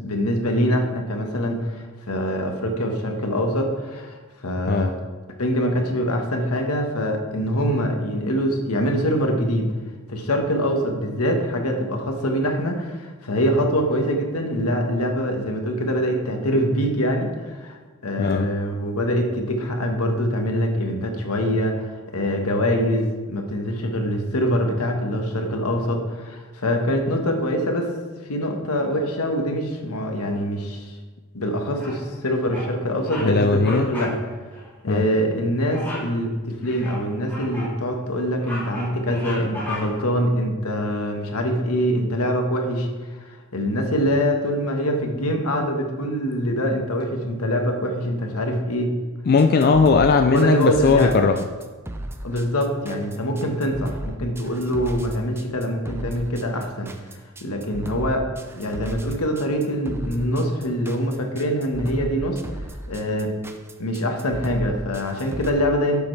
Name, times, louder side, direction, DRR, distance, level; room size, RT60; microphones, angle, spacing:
voice 1, 0.0-4.9 5.4-9.7 10.1-27.9 28.3-30.9 31.3-34.2 34.8-42.9 43.2-48.9 50.3-51.3 52.2-56.9 57.4-58.3 58.5-62.4 62.9-63.3 63.8-66.0, equal, 80° left, 3 dB, 1.3 m, -24 dB
Bird vocalization bird call bird song, 31.8-32.2 32.5-32.7 33.0-33.3 33.6-34.2 34.5-34.7 35.7-36.1 36.6-37.8 38.2-40.1, left 1 dB, 10° left, 2.9 m, -35 dB
voice 2, 33.2-33.9 34.9-35.0 49.3-51.4, left 4 dB, 45° left, 6 dB, 0.4 m, -18 dB
sound 1, 49.4-65.5, right 1 dB, 10° right, 0.5 m, -35 dB
12.0 x 7.0 x 3.3 m, 1.4 s
head